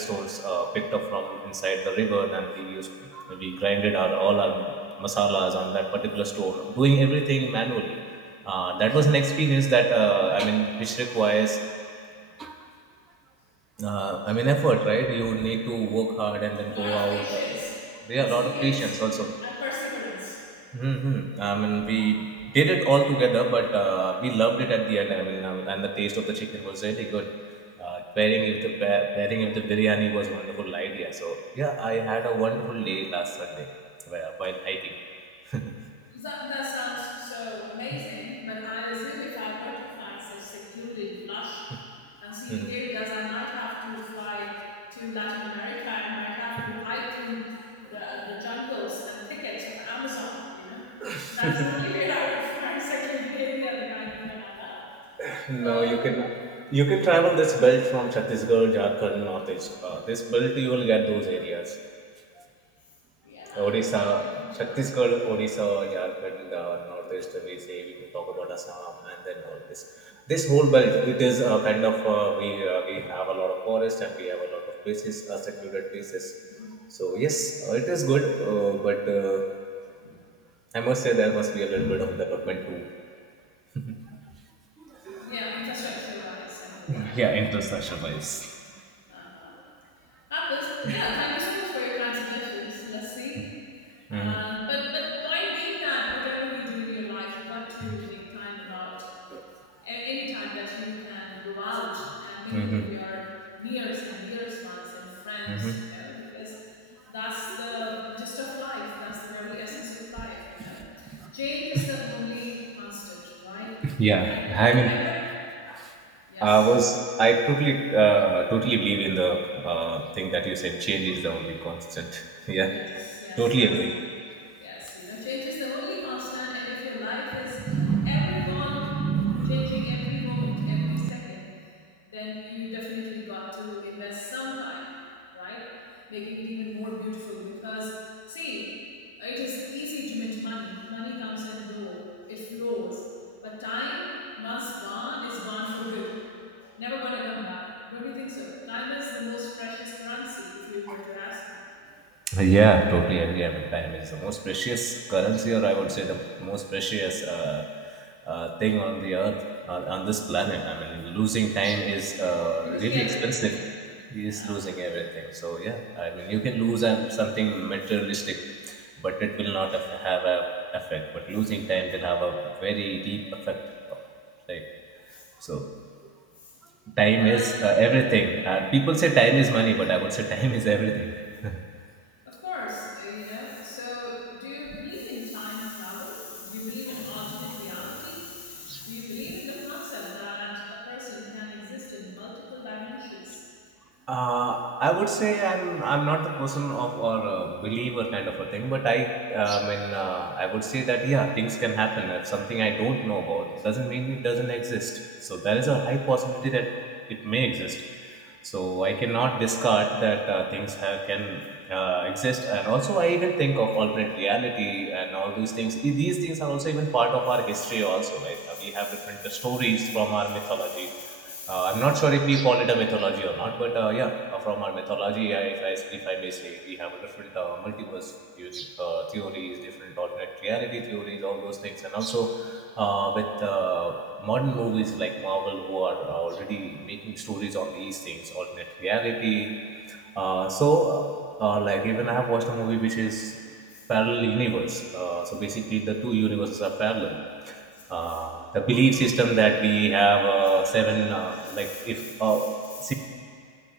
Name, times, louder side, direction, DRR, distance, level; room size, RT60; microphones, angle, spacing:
voice 1, 0.0-4.7 5.0-8.0 8.4-11.6 12.4-12.5 13.8-17.5 18.0-19.3 20.7-27.3 27.8-33.7 34.1-34.9 35.5-35.7 37.9-38.0 42.5-42.7 51.0-51.7 55.2-56.3 56.7-61.8 63.5-64.3 64.5-76.3 76.9-79.5 80.7-82.8 83.7-84.0 85.0-85.3 86.9-88.5 90.8-91.0 94.1-94.4 97.8-97.9 99.3-99.4 102.5-102.9 105.5-105.8 110.8-110.9 111.1-111.3 111.8-111.9 113.8-114.9 115.7-115.9 116.4-122.7 123.4-123.9 127.7-131.1 152.3-157.6 158.0-163.5 164.1-168.4 168.6-170.5 170.7-173.6 173.9-174.0 174.5-174.6 175.4-175.7 176.9-181.1 181.4-181.6 188.7-188.8 194.1-204.9 205.2-206.7 207.1-207.8 208.0-211.4 211.7-220.9 221.5-228.1 228.4-239.5 239.9-241.1 241.4-243.3 243.9-247.2 247.5-247.6 247.9-252.5 252.8-252.9, right 4 dB, 25° right, 4 dB, 0.7 m, -26 dB
voice 2, 16.6-17.7 18.2-18.9 19.4-20.4 36.0-41.7 42.2-44.6 44.9-54.8 55.6-56.0 63.2-64.8 76.5-76.8 80.0-80.2 81.8-82.0 85.1-87.6 89.1-89.5 90.3-93.4 93.8-99.1 99.8-103.3 103.6-106.5 107.1-115.3 116.3-116.6 122.6-123.7 124.6-129.0 129.4-131.5 132.1-134.9 135.3-135.6 136.1-137.9 138.3-138.7 139.2-143.0 143.4-146.2 146.6-151.6 162.6-163.6 164.2-164.7 166.2-166.3 175.1-175.2 177.2-177.5 182.3-193.4 217.6-217.7 218.4-220.3 220.6-221.8 243.7-243.9 247.8-247.9 251.4-252.1 252.8-252.9, left 2 dB, 65° left, -4 dB, 2.3 m, -34 dB
7.9 x 6.4 x 6.5 m, 2.2 s
figure-of-eight pair, 90°, 0 cm